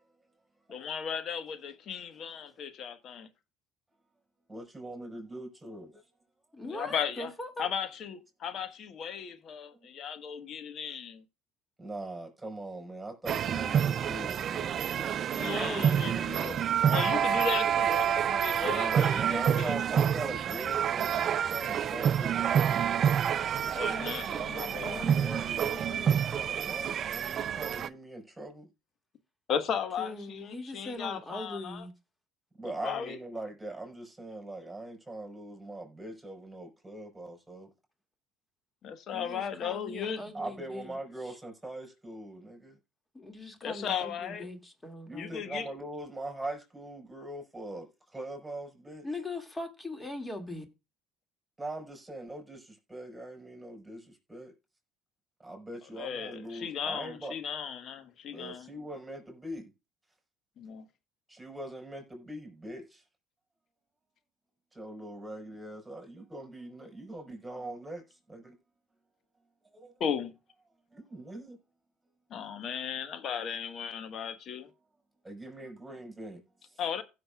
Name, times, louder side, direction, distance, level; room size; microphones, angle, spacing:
voice 1, 0.7-3.3 6.7-7.3 7.6-11.2 15.3-16.6 16.9-19.9 23.7-25.1 29.5-31.8 32.8-33.2 38.8-40.2 43.6-44.5 45.2-45.7 56.0-58.7 60.6-60.8 70.0-70.3 72.3-74.7 76.8-77.0, left 7 dB, 55° left, 1.3 m, -36 dB
voice 2, 4.5-6.0 9.7-9.8 11.8-15.2 18.6-23.1 24.9-28.7 32.6-37.7 40.3-42.8 45.1-49.1 51.6-54.5 55.4-57.3 58.3-59.7 61.3-63.0 64.7-68.6 69.7-69.9 70.9-71.6 75.2-76.8, right 1 dB, 10° right, 5.0 m, -42 dB
voice 3, 6.5-7.7 15.3-16.6 24.7-26.2 30.0-31.9 39.1-41.0 43.1-45.4 49.0-50.7, left 1 dB, 15° left, 2.3 m, -41 dB
sound 1, 13.3-27.9, right 8 dB, 50° right, 0.4 m, -28 dB
16.0 x 6.5 x 2.4 m
supercardioid pair, 75°, 0 cm